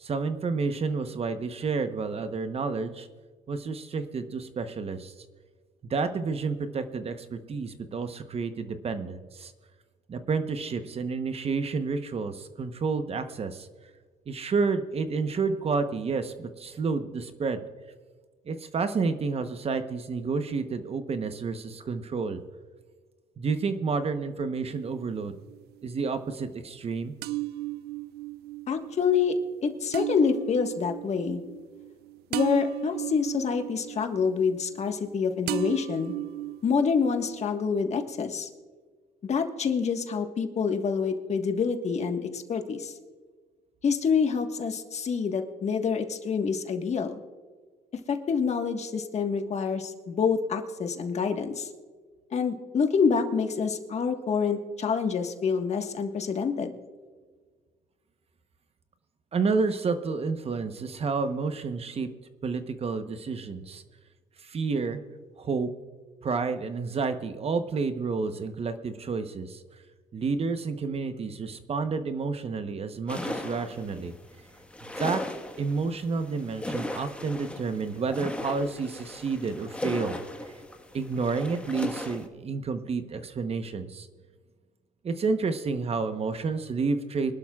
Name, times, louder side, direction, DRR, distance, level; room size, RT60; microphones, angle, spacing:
voice 1, 0.0-3.1 3.5-5.1 5.8-9.5 10.1-13.7 14.3-17.6 18.5-22.4 23.4-25.4 25.8-27.1 59.3-62.1 62.4-63.8 64.4-65.0 65.4-65.7 66.2-69.6 70.1-74.1 75.0-75.2 75.6-80.5 80.9-84.1 85.0-87.3, right 4 dB, 35° right, 9 dB, 1.0 m, -30 dB
sound 1, 24.7-25.6 27.2-35.1 35.5-37.6, right 18 dB, 70° right, 0.4 m, -36 dB
voice 2, 28.7-31.4 32.3-36.1 36.6-38.5 39.2-42.9 43.8-47.2 48.1-51.7 52.3-56.7, left 6 dB, 40° left, 5 dB, 1.5 m, -27 dB
sound 2, 73.1-82.3, left 1 dB, 5° left, 1.4 m, -37 dB
25.0 x 12.0 x 2.4 m, 1.5 s
cardioid pair, 110°, 17 cm